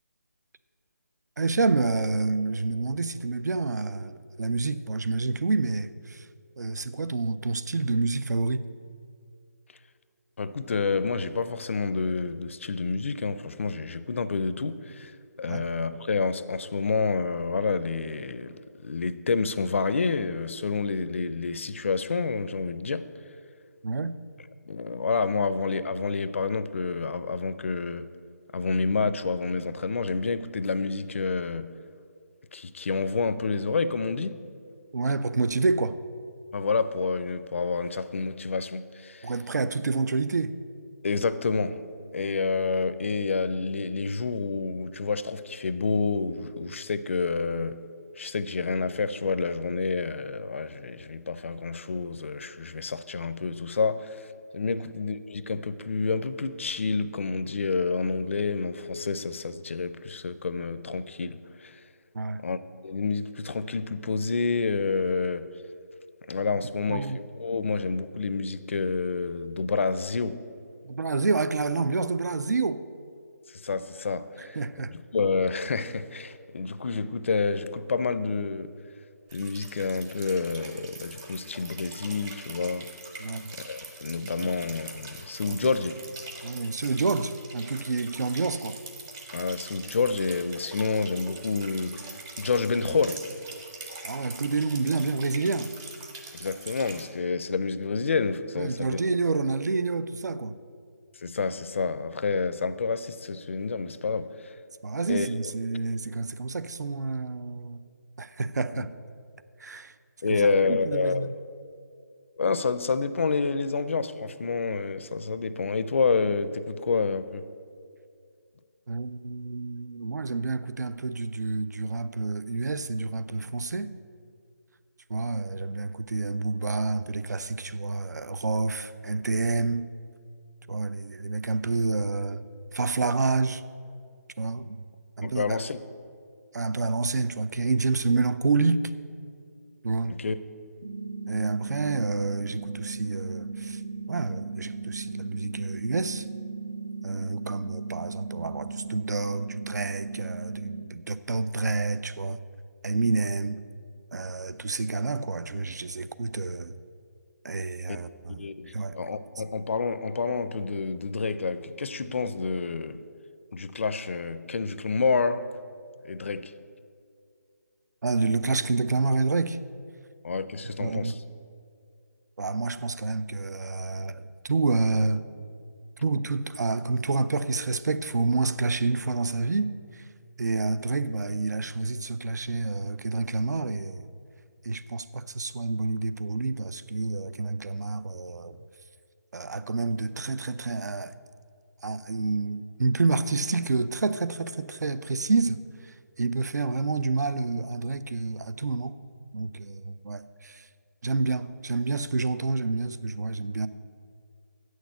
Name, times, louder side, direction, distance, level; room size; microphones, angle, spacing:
voice 1, 1.4-6.3 6.6-8.6 15.5-15.6 23.8-24.2 34.9-36.0 39.2-40.5 62.1-62.4 66.9-67.2 70.8-72.8 74.5-74.9 83.2-83.5 84.2-84.5 85.5-85.7 86.4-88.8 94.0-95.7 98.6-100.6 104.8-107.8 108.2-108.9 109.6-109.9 110.3-111.3 118.9-123.9 125.1-129.9 130.7-132.4 132.7-133.6 134.4-134.8 135.2-135.6 136.5-138.9 139.8-140.2 141.3-143.8 144.1-146.3 147.0-152.4 152.8-153.6 154.1-156.7 157.4-158.4 158.7-159.0 168.0-169.6 170.8-171.2 172.4-175.2 176.0-180.0 180.4-184.0 184.6-188.6 189.3-191.1 191.8-199.0 199.3-200.7 201.0-203.7, right 3 dB, 80° right, 0.5 m, -28 dB
voice 2, 10.4-23.1 24.7-28.1 28.5-31.7 32.5-34.4 36.5-39.3 41.0-41.8 42.1-47.8 48.2-54.3 54.5-61.8 62.4-62.6 62.8-65.5 66.3-67.1 67.4-70.4 73.5-74.6 74.9-78.7 79.3-82.9 83.7-85.9 89.3-93.2 96.3-99.0 101.2-104.5 105.1-105.3 108.7-108.9 110.2-111.3 112.4-117.5 135.2-135.8 140.0-140.4 157.9-158.0 158.4-163.0 163.5-165.5 166.0-166.5 170.2-171.2, left 4 dB, 45° left, 0.5 m, -28 dB
sound 1, 79.3-97.0, right 3 dB, 10° right, 0.5 m, -43 dB
sound 2, 140.8-150.8, right 4 dB, 55° right, 1.2 m, -36 dB
8.2 x 6.4 x 8.1 m
figure-of-eight pair, 165°, 9 cm